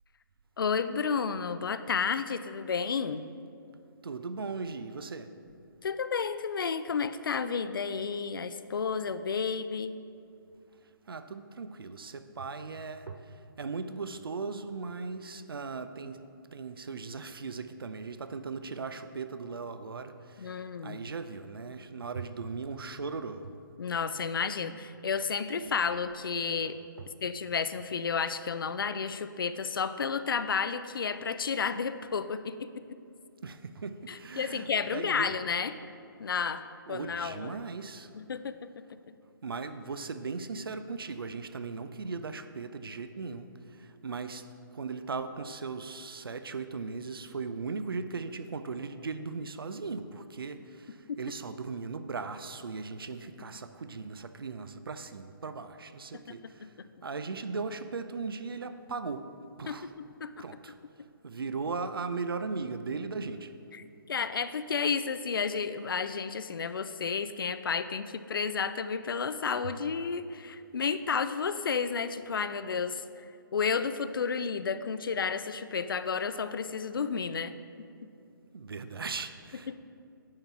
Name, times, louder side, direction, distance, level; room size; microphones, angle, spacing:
voice 1, 0.6-3.2 5.8-10.0 20.4-21.0 23.8-26.8 27.2-33.0 34.1-35.7 36.2-37.6 38.1-39.1 51.1-51.2 56.1-56.9 59.7-59.8 60.2-60.3 63.7-73.2 73.5-77.9 79.7-79.8, left 6 dB, 70° left, 0.4 m, -32 dB
voice 2, 4.0-5.4 11.1-23.5 27.0-27.1 33.4-35.3 36.9-38.1 39.4-44.5 44.7-56.7 57.0-59.3 59.6-59.9 60.4-60.8 61.2-63.5 69.6-69.7 78.5-79.8, right 4 dB, 80° right, 0.5 m, -38 dB
9.8 x 3.8 x 6.0 m
hypercardioid pair, 150°, 12 cm